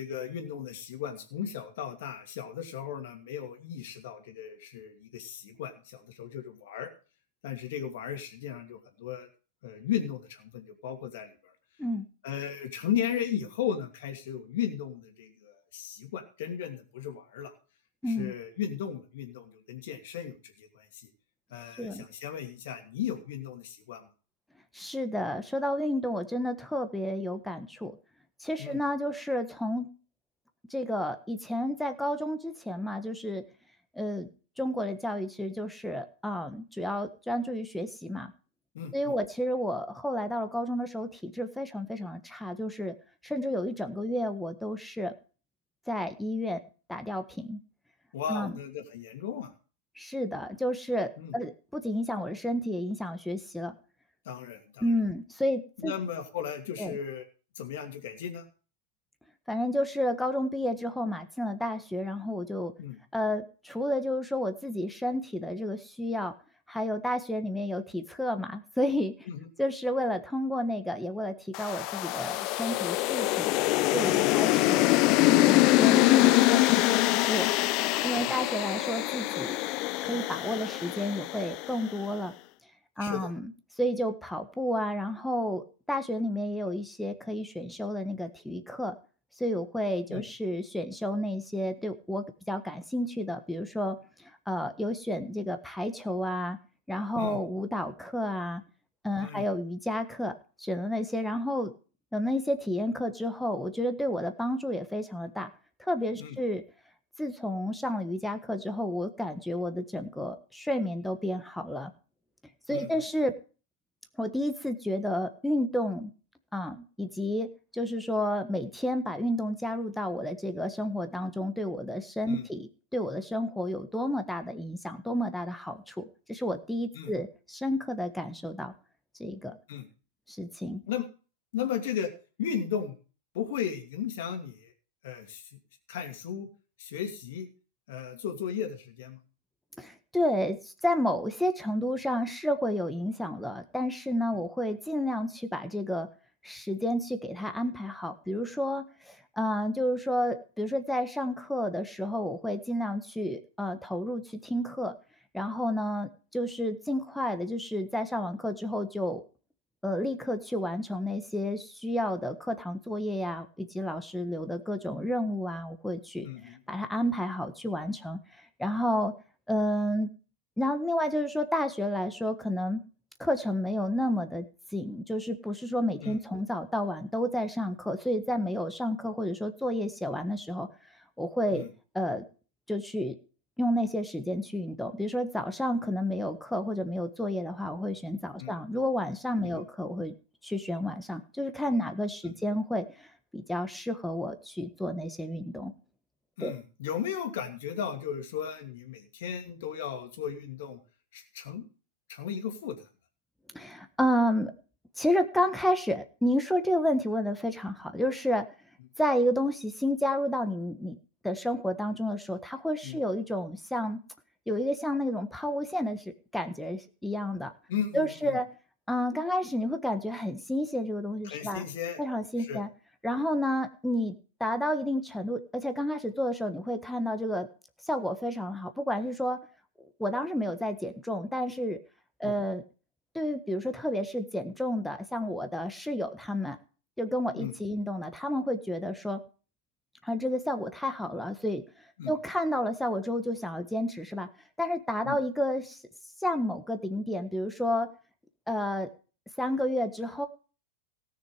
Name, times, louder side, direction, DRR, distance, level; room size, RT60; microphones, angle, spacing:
voice 1, 0.0-6.9 7.4-9.3 9.6-11.5 12.2-17.5 18.1-21.1 21.5-24.1 28.6-28.8 38.7-39.2 48.1-49.5 51.2-51.3 54.2-54.9 55.8-57.2 57.6-58.5 62.8-63.0 69.3-69.5 74.2-74.3 78.2-78.3 83.0-83.3 90.1-90.3 97.2-97.4 99.2-99.5 106.2-106.4 112.7-112.9 122.3-122.5 126.9-127.1 129.7-129.9 130.9-131.0 131.5-132.1 132.4-132.9 133.3-134.7 135.0-135.5 135.9-136.5 136.8-137.5 137.9-139.2 144.3-144.4 166.2-166.6 176.0-176.2 181.5-181.7 188.4-188.5 189.4-189.6 192.3-192.4 196.4-200.8 201.1-201.6 202.1-202.9 212.8-213.0 217.7-218.4 221.2-222.0 222.4-222.6 232.2-232.4 237.3-237.5 242.0-242.1 245.0-245.2, left 9 dB, 65° left, 5 dB, 2.6 m, -35 dB
voice 2, 18.0-18.3 21.8-22.0 24.7-28.0 28.4-29.9 30.7-33.4 33.9-34.3 34.6-38.3 38.9-42.9 43.2-45.1 45.9-46.6 46.9-47.6 48.3-48.6 49.9-53.7 54.8-55.9 56.8-57.0 59.5-62.7 63.1-66.3 66.7-69.1 69.6-73.5 73.9-79.6 80.0-82.3 83.0-83.5 83.8-88.9 89.4-96.6 96.9-98.6 99.0-101.7 102.1-105.5 105.8-106.6 107.2-111.9 112.7-113.3 114.2-116.1 116.5-128.7 129.2-129.6 130.3-130.8 139.8-146.1 146.4-154.9 155.3-159.2 159.8-169.1 169.5-170.1 170.6-172.8 173.2-174.5 174.7-180.7 181.2-181.6 181.9-182.2 182.7-183.2 183.6-190.1 190.4-193.1 193.3-195.7 196.4-196.5 203.5-204.5 205.0-208.5 209.0-211.0 211.2-214.0 214.5-216.0 216.3-217.5 217.9-218.5 218.9-221.6 222.0-222.7 223.0-227.5 227.9-229.4 230.0-231.8 232.2-232.6 233.1-236.6 237.0-239.2 240.0-241.6 242.1-244.3 244.6-245.8 246.2-247.9 248.5-248.9 249.4-250.3, left 1 dB, 5° left, 7 dB, 1.4 m, -31 dB
sound 1, 71.5-81.9, left 18 dB, 45° left, 0.6 m, -24 dB
17.5 x 6.6 x 4.9 m, 0.37 s
hypercardioid pair, 100°, 0 cm